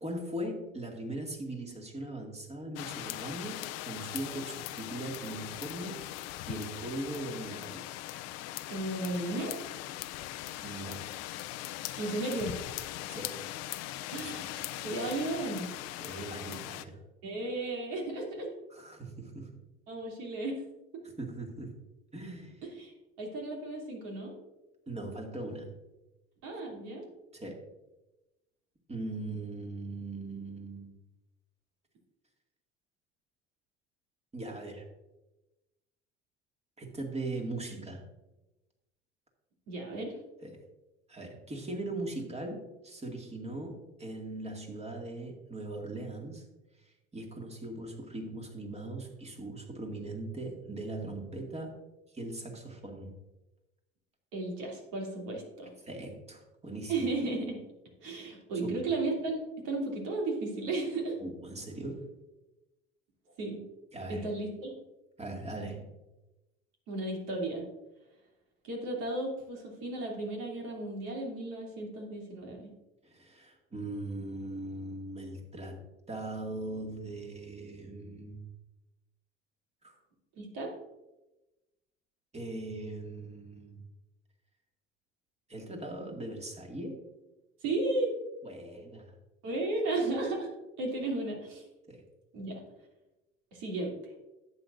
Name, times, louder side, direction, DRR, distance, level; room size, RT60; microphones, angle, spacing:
voice 1, 0.0-6.0 6.5-7.9 10.6-11.1 13.1-13.4 14.1-14.3 16.0-17.0 18.7-19.6 21.2-21.8 22.1-22.6 24.9-25.7 27.3-27.6 28.9-31.0 34.3-34.8 36.8-38.1 40.4-40.6 41.1-46.5 47.1-51.8 52.1-53.2 55.8-57.1 58.6-58.9 61.2-62.1 63.9-64.3 65.2-65.9 73.0-78.5 79.8-80.0 82.3-83.8 85.5-87.0 88.4-89.1 91.9-92.0, right 2 dB, 20° right, 2 dB, 2.2 m, -40 dB
sound 1, 2.8-16.8, left 15 dB, 50° left, 0.5 m, -40 dB
voice 2, 8.7-9.6 12.0-12.5 14.1-14.4 14.8-15.9 17.2-18.5 19.9-20.6 22.7-22.9 23.2-24.3 26.4-27.0 39.7-40.2 54.3-55.7 56.9-57.6 58.0-61.2 63.4-63.6 64.1-64.8 66.9-67.6 68.6-72.7 80.4-80.7 87.6-88.1 89.4-90.5 90.8-91.6 92.3-92.6 93.5-93.9, right 2 dB, 60° right, -1 dB, 2.9 m, -34 dB
11.0 x 8.3 x 2.6 m, 1.0 s
hypercardioid pair, 65°, 34 cm